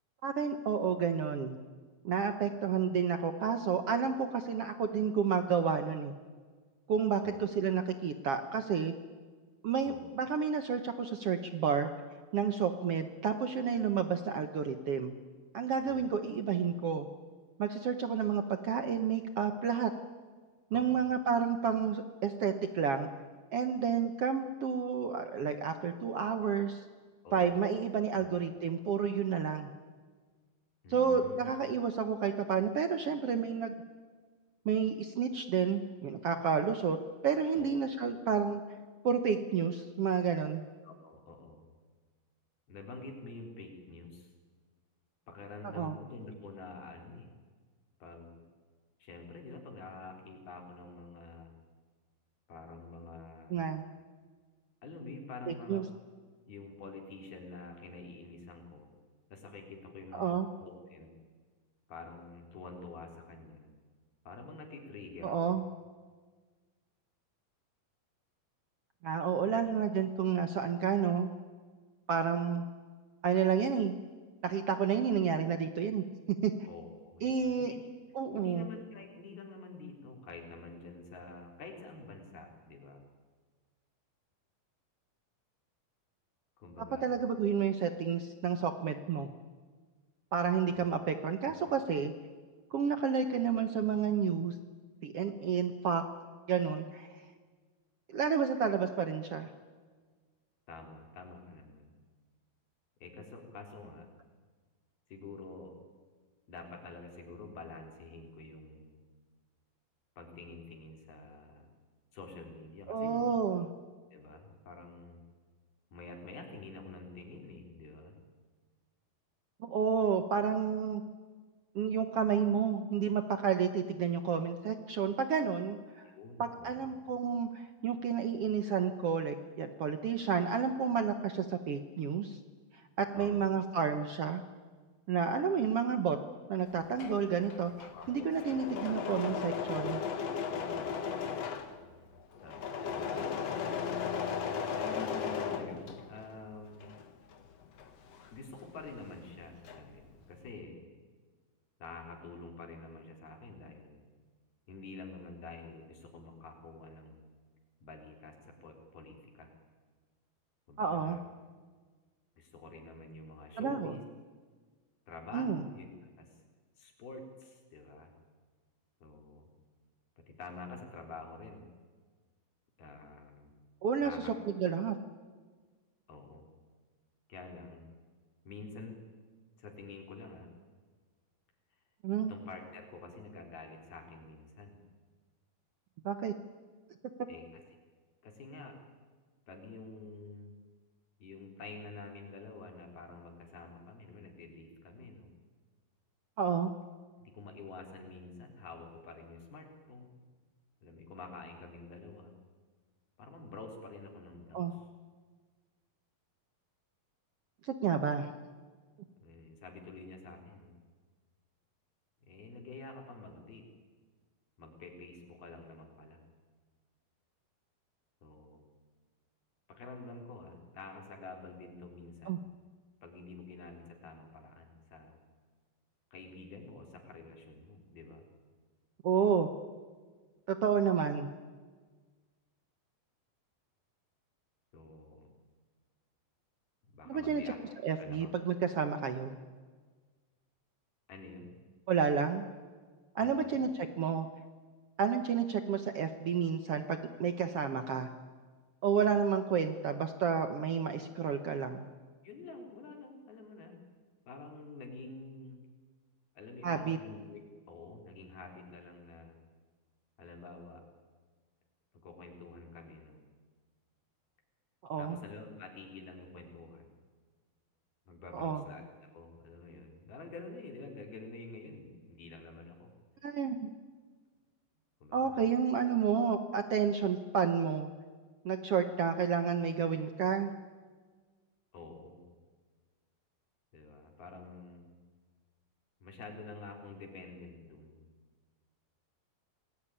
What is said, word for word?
Sa'kin, oo, gano'n. Naapektuhan din ako kaso alam ko kasi na ako din gumagawa nun, eh, kung bakit ko sila nakikita. Kasi may baka may na-search ako sa search bar ng SOCMED tapos yun na yung lumabas na algorithm. Ang gagawin ko, iibahin ko. Magse-search ako ng mga pagkain, makeup, lahat ng mga parang pang aesthetic lang and then come to, ah, like after two hours, five, Oh, maiiba ni algorithm, puro yun na lang. So, hmm, nakakaiwas ako kahit papaano pero siyempre may nag may snitch din, yung nakakalusot, pero hindi na oo, siya parang puro fake news, mga gano'n. oo, oo. Nabanggit mo yung fake news, pakiramdam Oo, ko dun ako naaano, eh, 'pag siyempre 'di ba 'pag nakakakita ako ng mga parang mga na alam mo yun, parang fake mga news, yung politician na kinaiinisan ko, ta's nakikita ko yung mga oo, content, parang tuwang-tuwa sa kanya, para bang nati-trigger ako. oo. Ah, oo, lalo na diyan kung nasaan ka 'no, parang ano lang 'yan, eh, nakita ko na 'yan, eh, nangyari na dito 'yan, eh. Oo, 'di ba? Eh, Hindi hindi oo, naman kahit hindi lang naman dito, kahit naman diyan sa kahit saang bansa, 'di ba? dapat Kumbaga talaga baguhin mo yung settings ng SOCMED mo para hindi ka maapektuhan. Kaso kasi kung naka-like ka naman sa mga news, C N N, Fox, gano'n, lalabas at lalabas pa rin siya. tama, tama ka naman. Eh, kaso kaso nga siguro dapat talaga siguro balansehin ko yung pagtingin-tingin sa social media kasi Oo, 'di ba, parang maya't maya tingin ako ng tingin, eh, 'di ba? oo, parang yung kamay mo hindi mapakali titignan yung comment section, 'pag gano'n. Yun, 'Pag oo. alam kong yung kinaiinisan ko like yan politician, alam kong malakas siya sa fake news at may Oo, mga farm siya na alam mo yun, mga bot na nagtatanggol ganito, hindi ko na tinitignan yung comment section. tama. Alam mo yun, um, gusto ko pa rin naman siya, alam mo yun, kasi nakakatulong pa rin naman siya sa'kin dahil hindi lang naman dahil gusto ko makakuha ng balita sa po pulitika. Oo, Kumbaga gusto ko rin naman yung mga trabaho. showbiz, trabaho, Hmm, yun nga, tas sports, 'di ba? So, pati tama ka sa trabaho rin, ah, oo, nasa nakaka sokmed na lahat. oo. Kaya lang minsan sa tingin ko lang, ah, Hmm, itong partner ko kasi nagagalit sa'kin minsan. bakit? Eh, kasi kasi nga 'pag yung yung time na namin dalawa na parang magkasama kami, 'di ba nagde-date kami 'no, Oo, hindi ko maiwasan minsan hawak ko pa rin yung smartphone, alam mo yun, kumakain kaming dalawa, parang mag-browse pa rin ako ng oh, browse. bakit nga ba? Eh, sabi tuloy niya sa'kin, "Eh, nag-yaya ka pa mag-date, magfe-Facebook ka lang naman pala." So, pakiramdam ko, ah, nakakasagabal din 'to minsan Oh, 'pag hindi mo ginamit sa tamang paraan sa kaibigan mo o sa karelasyon mo, 'di ba? oo, totoo naman. So, Ano baka ba mamaya chine-check mo sa F B 'pag magkasama kayo? ano yun? Wala lang? Ano ba Mm. chine-check mo? Anong chine-check mo sa F B minsan 'pag may kasama ka? O wala namang kwenta basta may ma-scroll ka lang? Yun lang, wala lang, alam mo na, parang naging alam mo yung parang Habit, naging quirk, oo, naging habit na lang na halimbawa, nagkukuwentuhan kami 'no, tapos oo, alam mo matigil lang yung kuwentuhan, magba-browse oo. na agad ako, alam mo yun? Parang gano'n na, eh, 'di ba, ga gano'n na yung ngayon, eh, hindi lang naman ako. Hmm, okey Kumbaga yung ano mo, attention span mo nag-short na kailangan may gawin ka, oo, 'di ba, parang masyado na nga akong dependent dun.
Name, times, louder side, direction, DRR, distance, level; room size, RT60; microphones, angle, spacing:
voice 1, 0.2-1.6 2.0-6.1 6.9-8.9 9.6-11.9 12.3-15.1 15.5-17.1 17.6-19.9 20.7-23.1 23.5-26.8 27.3-29.7 30.9-33.7 34.6-37.0 37.2-38.6 39.0-40.6 45.6-46.0 53.5-53.8 55.5-55.8 60.1-60.5 65.2-65.6 69.0-71.3 72.1-72.7 73.2-73.9 74.4-76.0 76.4-76.5 77.2-77.7 78.1-78.7 87.0-89.3 90.3-92.1 92.7-94.5 95.0-96.0 96.5-97.1 98.1-99.5 112.9-113.7 119.6-121.0 121.7-126.1 126.4-132.4 133.0-134.4 135.1-136.2 136.5-140.0 160.8-161.2 163.6-163.9 165.3-165.6 173.8-174.1 174.5-175.0 182.0-182.3 186.0-186.3 196.4-196.7 204.5-204.7 207.6-208.3 222.3-222.4 229.0-229.5 230.5-231.3 237.1-237.4 237.8-239.4 241.9-242.4 243.1-244.3 245.0-248.1 248.8-251.9 256.6-257.0 264.8-265.2 268.3-268.6 273.2-273.7 275.1-277.9 278.4-280.5, right 7 dB, 70° right, 8 dB, 1.4 m, -31 dB
voice 2, 20.7-21.1 27.2-27.5 28.1-28.3 30.8-31.6 37.6-37.8 40.8-41.7 42.7-44.3 45.3-47.3 48.0-48.4 49.0-51.5 52.5-53.6 54.8-55.9 56.5-58.9 59.3-60.3 60.6-61.1 61.9-63.7 64.3-65.4 69.5-69.6 76.7-77.9 78.3-83.0 86.6-87.2 90.8-90.9 91.4-91.5 100.7-101.9 103.0-104.1 105.1-105.8 106.5-109.0 110.2-111.7 112.1-113.3 114.1-115.2 115.9-118.1 126.1-126.8 133.2-133.5 137.9-139.3 140.5-140.9 142.4-143.6 144.7-146.9 148.3-150.9 151.8-154.0 154.7-157.2 157.8-159.5 160.7-161.2 162.4-164.0 165.1-166.3 166.8-168.1 169.0-169.5 170.3-171.7 172.8-173.5 174.0-174.3 176.1-176.5 177.3-177.9 178.5-179.0 179.6-180.5 182.3-184.8 187.3-187.5 188.2-188.8 189.5-190.5 191.2-195.3 197.3-200.1 200.8-202.3 203.2-204.7 209.2-210.8 212.3-213.7 214.6-216.2 218.2-218.6 219.7-222.5 223.0-225.2 226.1-228.2 234.7-235.3 236.9-237.6 238.0-238.3 241.1-241.5 243.2-243.6 252.2-253.8 254.3-255.6 256.4-257.4 257.7-259.4 260.2-260.8 261.9-263.2 265.0-267.0 268.1-268.9 269.1-272.9 273.3-273.4 275.0-275.6 281.7-282.3 283.7-284.9 286.0-288.1, left 3 dB, 90° left, 3 dB, 5.7 m, -48 dB
Engine / Mechanisms, 136.7-146.3 146.7-149.0 149.3-150.0, left 6 dB, 55° left, 2.3 m, -36 dB
27.5 x 19.5 x 10.0 m, 1.5 s
omnidirectional pair, 4.2 m